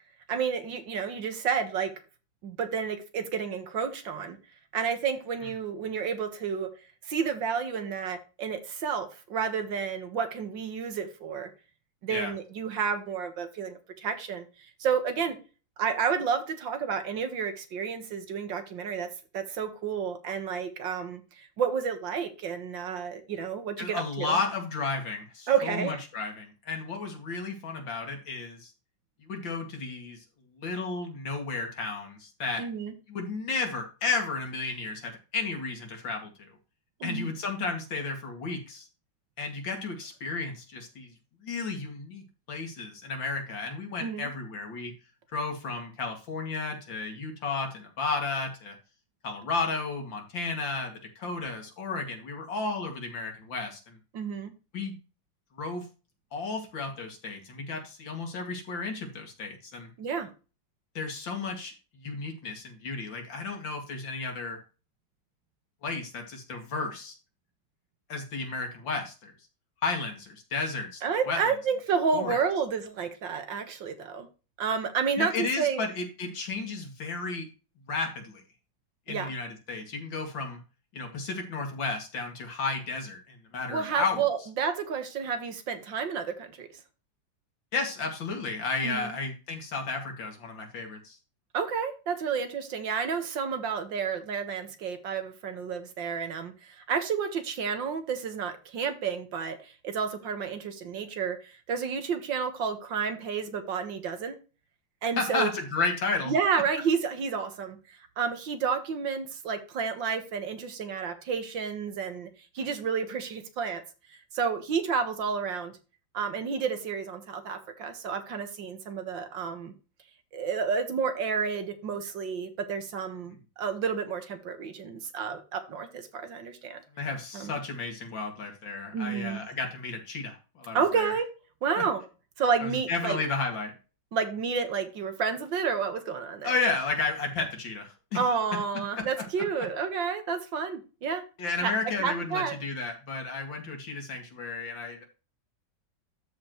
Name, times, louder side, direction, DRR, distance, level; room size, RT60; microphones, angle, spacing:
voice 1, 0.3-1.9 2.4-4.4 4.7-6.7 7.1-11.5 12.0-14.5 14.8-15.4 15.8-19.1 19.3-24.4 25.5-26.0 32.6-32.9 37.0-37.3 44.0-44.3 54.1-54.5 60.0-60.3 71.0-74.3 74.6-75.9 79.1-79.3 83.7-86.7 88.8-89.1 91.5-104.4 105.0-105.5 106.3-112.3 112.5-113.8 114.3-115.7 116.1-119.7 120.3-126.8 127.3-127.5 128.9-129.4 130.7-131.3 131.6-132.0 132.4-133.2 134.1-136.5 138.1-141.2 141.6-141.7 142.0-142.5, right 6 dB, 75° right, 8 dB, 2.1 m, -30 dB
voice 2, 23.8-28.7 29.2-30.2 30.6-32.6 33.1-36.5 37.0-38.9 39.4-41.1 41.4-44.9 45.3-48.8 49.2-54.0 54.7-55.0 55.6-55.9 56.3-59.9 60.9-64.6 65.8-67.1 68.1-69.3 69.8-71.0 71.3-71.4 72.1-72.4 75.2-77.5 77.9-78.4 79.1-80.6 80.9-84.2 87.7-91.2 105.2-106.3 127.0-131.1 131.8-131.9 132.6-133.7 136.4-138.2 139.0-139.2 141.4-145.0, left 4 dB, 80° left, 3 dB, 2.9 m, -33 dB
13.0 x 5.2 x 3.0 m, 0.32 s
omnidirectional pair, 2.0 m